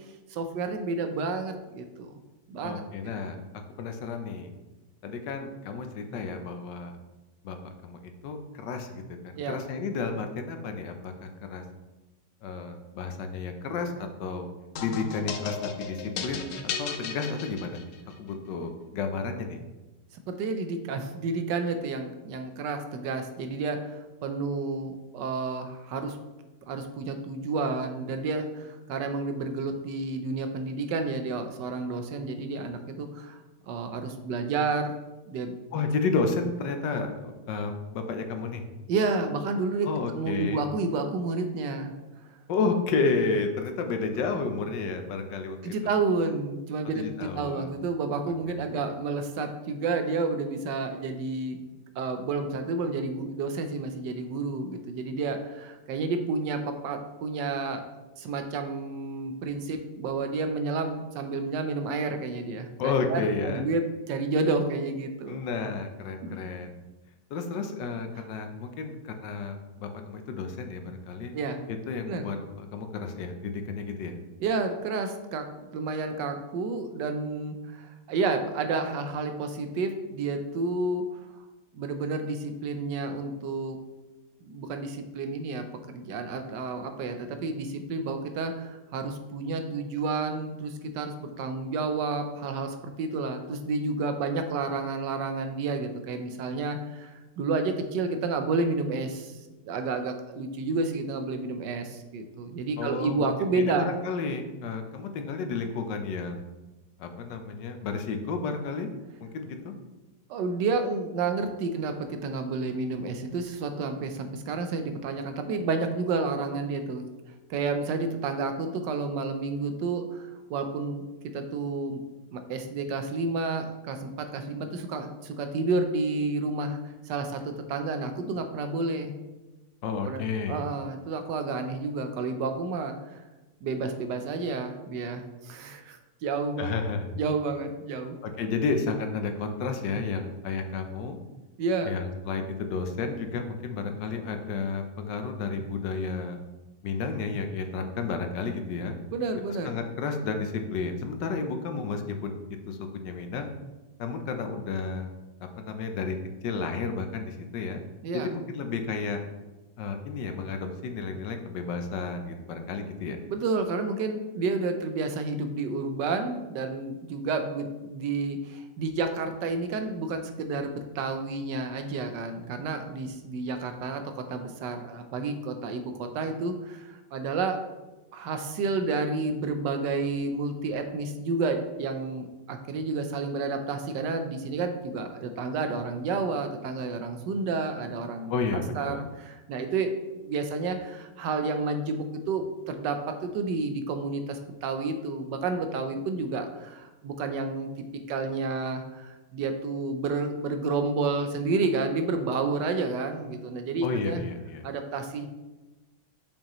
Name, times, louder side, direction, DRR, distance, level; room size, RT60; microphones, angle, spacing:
voice 1, 0.0-2.2 2.5-2.8 9.4-9.6 20.3-26.2 26.7-33.4 33.7-34.9 35.3-35.6 38.9-41.9 45.6-57.8 58.2-65.4 66.2-66.4 71.3-71.6 72.1-72.3 74.4-81.0 81.7-83.8 84.4-99.4 99.6-103.9 110.3-117.0 117.5-121.1 121.3-122.0 122.3-126.8 127.1-129.1 130.1-130.2 130.5-133.2 133.6-136.8 137.2-138.2 141.6-141.9 149.1-149.7 158.0-158.3 163.3-177.6 178.1-188.3 188.8-197.7 198.1-204.2 204.6-205.3, right 3 dB, 85° right, 7 dB, 1.3 m, -30 dB
voice 2, 2.6-3.4 3.8-4.5 5.0-6.9 7.4-11.6 12.4-14.5 14.8-16.5 16.8-17.9 18.2-19.6 35.7-38.6 39.8-40.6 42.5-45.9 46.9-47.7 48.4-48.9 62.8-63.6 65.3-66.8 67.3-71.4 71.7-74.2 102.8-106.4 107.0-108.9 109.2-109.7 129.8-130.6 136.6-137.1 138.2-141.2 141.8-146.4 146.8-149.0 149.6-152.4 152.7-153.5 154.0-155.1 155.6-156.2 156.4-157.8 158.1-159.2 159.8-163.2 188.3-189.0 203.8-204.6, left 4 dB, 90° left, 6 dB, 1.4 m, -31 dB
sound 1, 14.8-18.1, left 5 dB, 65° left, 0.8 m, -35 dB
6.8 x 5.4 x 3.0 m, 1.1 s
omnidirectional pair, 1.9 m